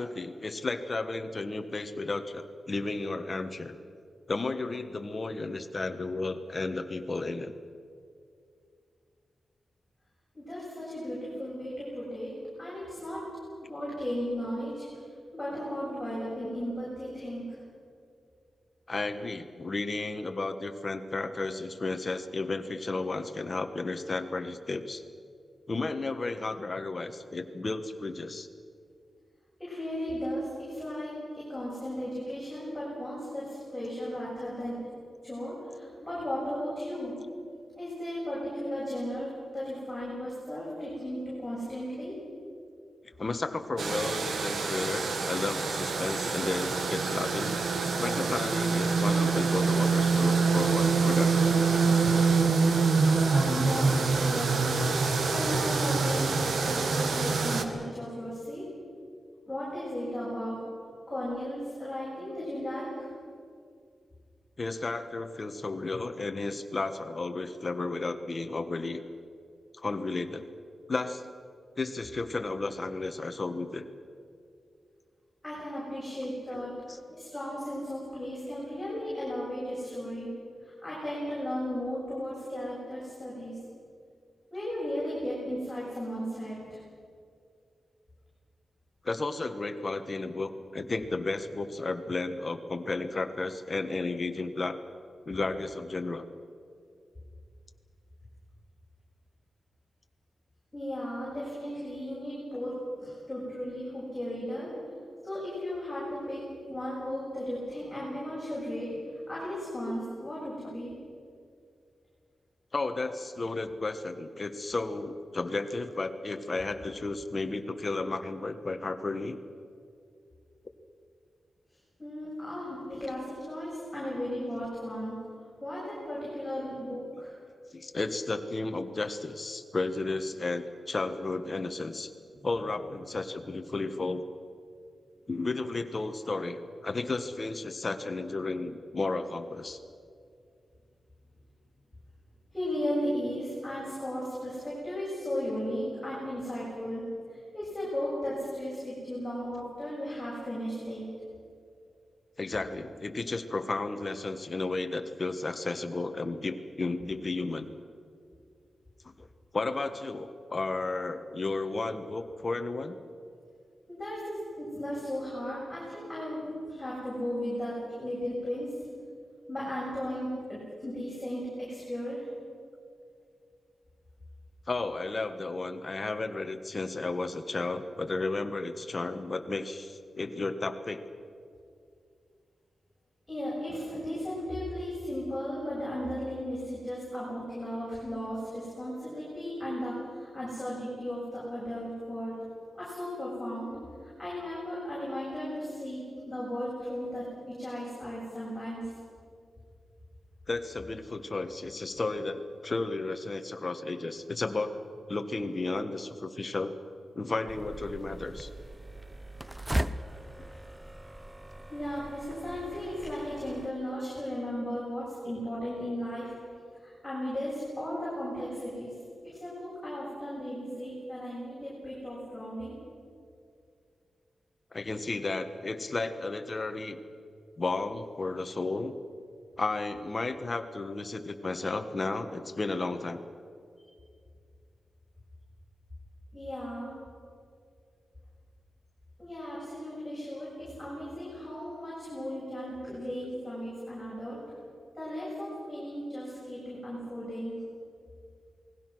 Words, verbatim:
Absolutely. It's like traveling to a new place without leaving your armchair. The more you read, the more you understand the world and the people in it. That's such a beautiful way to put it. And it's not about gaining knowledge, but about developing empathy, think. I agree. Reading about different characters' experiences, even fictional ones, can help you understand perspectives you might never encounter otherwise. It builds bridges. It really does. It's like a constant education, but once that's pleasure rather than chore. But what about you? Is there a particular genre that you find yourself returning to constantly? I'm a sucker for well-written thrillers. I love suspense and then it gets laughing. Michael Flannery is one of my go-to authors for, for what production. I'm the opposite of that. I love the way he captures the human edge of your sea. What is it about Cornelius writing that you like? His character feels so real, and his plots are always clever without being overly convoluted. Plus, his description of Los Angeles are so vivid. I can appreciate that a strong sense of place can really elevate a story. I tend to learn more towards character studies, where you really get inside someone's head. That's also a great quality in a book. I think the best books are a blend of compelling characters and an engaging plot, regardless of genre. Yeah, definitely. You need both to truly hook a reader. So, if you had to pick one book that you think everyone should read, at least once, what would it be? Oh, that's loaded question. It's so subjective, but if I had to choose, maybe To Kill a Mockingbird by Harper Lee. Hmm, ah, a classic choice and a very worth one. Why that particular book? It's the theme of justice, prejudice, and childhood innocence, all wrapped in such a beautifully told, beautifully told story. Atticus Finch is such an enduring moral compass. He really is, and Scott's perspective is so unique and insightful. It's a book that stays with you long after you have finished it. Exactly. It teaches profound lessons in a way that feels accessible and deep, deeply human. What about you? Are your one book for anyone? That's, that's so hard. I think I would have to go with The Little Prince by Antoine de Saint Exupéry. Oh, I love that one. I haven't read it since I was a child, but I remember its charm. What makes it your top pick? Yeah, it's deceptively simple, but the underlying messages about love, loss, responsibility, and the absurdity of the adult world are so profound. I remember a reminder to see the world through the child's eyes sometimes. That's a beautiful choice. It's a story that truly resonates across ages. It's about looking beyond the superficial and finding what truly matters. Yeah, precisely, it's like a gentle nudge to remember what's important in life amidst all the complexities. It's a book I often revisit when I need a bit of grounding. I can see that it's like a literary balm for the soul. I might have to revisit it myself now. It's been a long time. Yeah, yeah, absolutely sure. It's amazing how much more you can glean from it an adult. The layers of meaning just keep it unfolding.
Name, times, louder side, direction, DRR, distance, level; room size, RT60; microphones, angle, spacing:
voice 1, 0.0-3.8 4.3-7.5 18.9-25.0 25.7-28.5 43.2-47.5 48.0-51.3 52.0-52.1 64.6-69.0 69.8-70.5 70.9-71.2 71.8-73.8 76.6-77.0 89.0-94.8 95.3-96.3 112.7-119.4 122.7-122.8 127.7-132.1 132.4-134.3 135.3-139.8 152.4-157.7 159.0-159.3 159.5-163.0 174.7-181.0 200.5-204.8 205.1-206.7 207.1-208.5 210.4-210.5 224.7-227.0 227.6-228.9 229.6-233.2, left 3 dB, 30° left, 7 dB, 1.4 m, -33 dB
voice 2, 10.3-12.3 12.6-13.2 13.6-14.9 15.3-17.6 29.6-34.8 35.2-37.2 37.8-42.2 53.1-54.9 55.3-56.4 56.7-58.6 59.5-60.6 61.1-63.1 75.4-76.8 77.1-80.3 80.8-83.6 84.5-86.8 100.7-104.7 105.2-108.9 109.3-110.9 122.0-125.2 125.6-127.3 132.3-132.5 142.5-147.0 147.3-151.0 163.9-168.7 169.5-172.2 183.3-192.3 192.7-193.7 194.2-198.8 211.7-216.3 216.8-218.9 219.2-222.8 236.3-237.0 239.2-244.4 245.0-247.5, equal, 5° left, -8 dB, 7.3 m, -35 dB
sound 1, 43.8-57.6, right 4 dB, 70° right, 1.7 m, -26 dB
sound 2, 207.5-213.7, right 1 dB, 10° right, 0.6 m, -38 dB
28.5 x 20.0 x 6.3 m, 2.3 s
wide cardioid pair, 165°, 0 cm